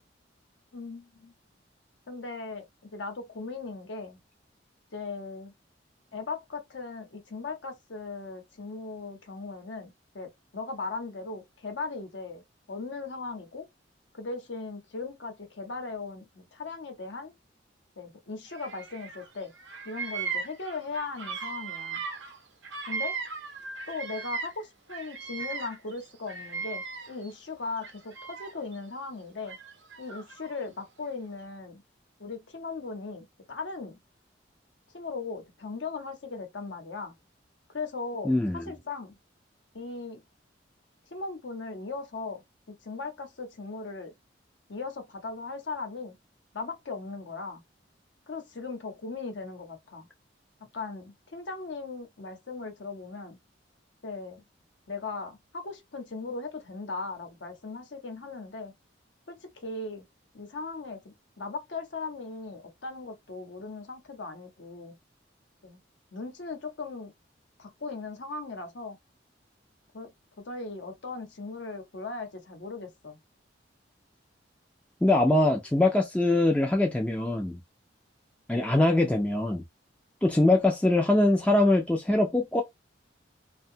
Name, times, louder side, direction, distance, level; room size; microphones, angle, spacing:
voice 1, 0.7-1.3 2.1-4.2 4.9-5.5 6.1-12.4 12.7-13.7 14.1-17.3 18.0-19.5 19.8-22.0 22.9-23.2 23.9-29.6 30.0-31.8 32.2-34.0 34.9-37.2 37.7-39.2 39.7-40.2 41.1-42.4 42.7-44.1 44.7-46.2 46.5-47.6 48.3-50.1 50.7-53.4 54.0-54.4 54.9-58.7 59.3-59.4 59.6-60.0 60.3-65.0 65.6-65.8 66.1-67.1 67.6-69.0 69.9-70.1 70.4-73.2, left 3 dB, 75° left, 0.8 m, -38 dB
Bird vocalization bird call bird song, 18.5-19.3 19.5-24.6 24.9-27.3 27.8-28.7 29.5-30.6, right 5 dB, 75° right, 0.7 m, -37 dB
voice 2, 38.2-38.6 75.0-77.5 78.5-79.6 80.2-82.6, left 2 dB, 5° left, 0.3 m, -23 dB
2.7 x 2.2 x 2.6 m
head